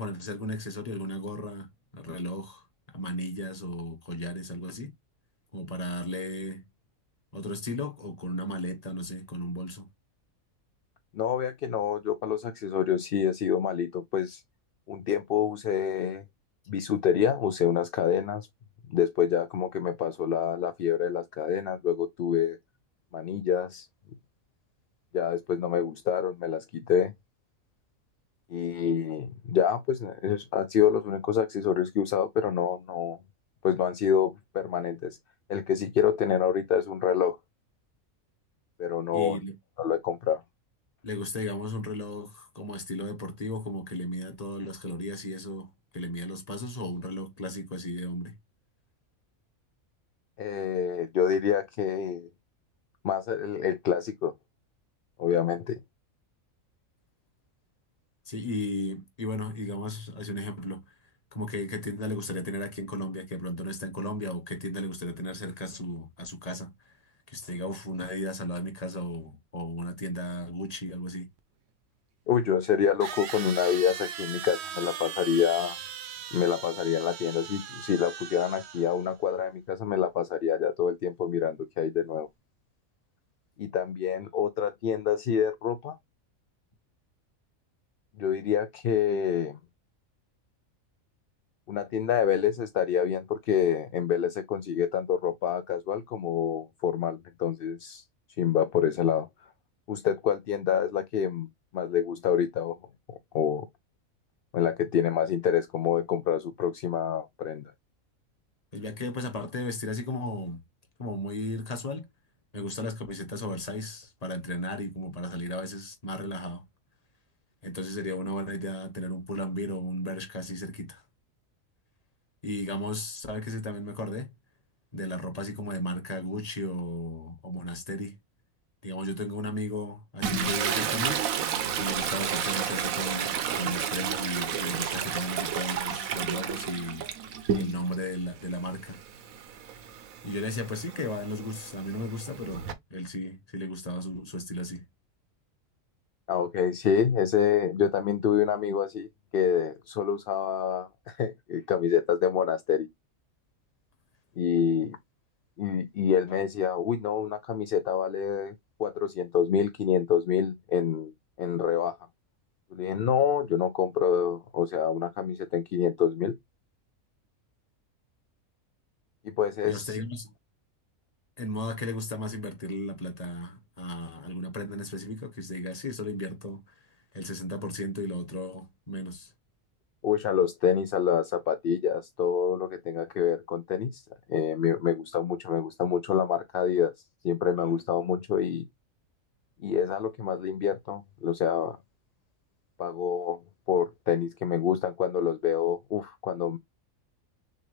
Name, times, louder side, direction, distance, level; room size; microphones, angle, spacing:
voice 1, 0.0-1.7 1.9-2.6 2.9-4.9 5.5-6.6 7.3-9.9 39.1-39.5 41.0-48.3 58.3-60.8 61.3-66.7 67.3-71.3 108.7-110.6 111.0-112.1 112.5-116.6 117.6-121.0 122.4-124.3 124.9-128.1 128.8-131.2 131.8-137.1 137.5-139.0 140.2-144.8 169.6-170.3 171.4-176.6 177.1-179.3, left 1 dB, 30° left, 1.1 m, -35 dB
voice 2, 11.1-14.4 14.9-16.2 16.7-18.5 18.9-22.6 23.1-23.9 25.1-27.1 28.5-33.2 33.6-35.2 35.5-37.4 38.8-39.4 39.8-40.4 50.4-52.3 53.0-54.3 55.2-55.8 72.3-75.8 76.3-82.3 83.6-86.0 88.2-89.6 91.7-98.0 98.4-99.3 99.9-101.5 101.7-102.8 103.1-103.7 104.5-107.7 146.3-149.1 149.3-152.9 154.4-155.0 155.6-158.5 158.8-161.1 161.4-162.0 162.7-166.3 169.4-170.0 180.0-184.0 184.3-186.9 187.2-188.6 189.6-191.8 192.8-193.4 193.7-196.6, left 8 dB, 60° left, 0.6 m, -27 dB
sound 1, 71.4-71.5 73.0-79.1, right 9 dB, 60° right, 0.8 m, -39 dB
Toilet flush, 130.2-138.0 138.4-142.7, right 7 dB, 80° right, 1.2 m, -31 dB
6.6 x 2.5 x 3.2 m
omnidirectional pair, 1.4 m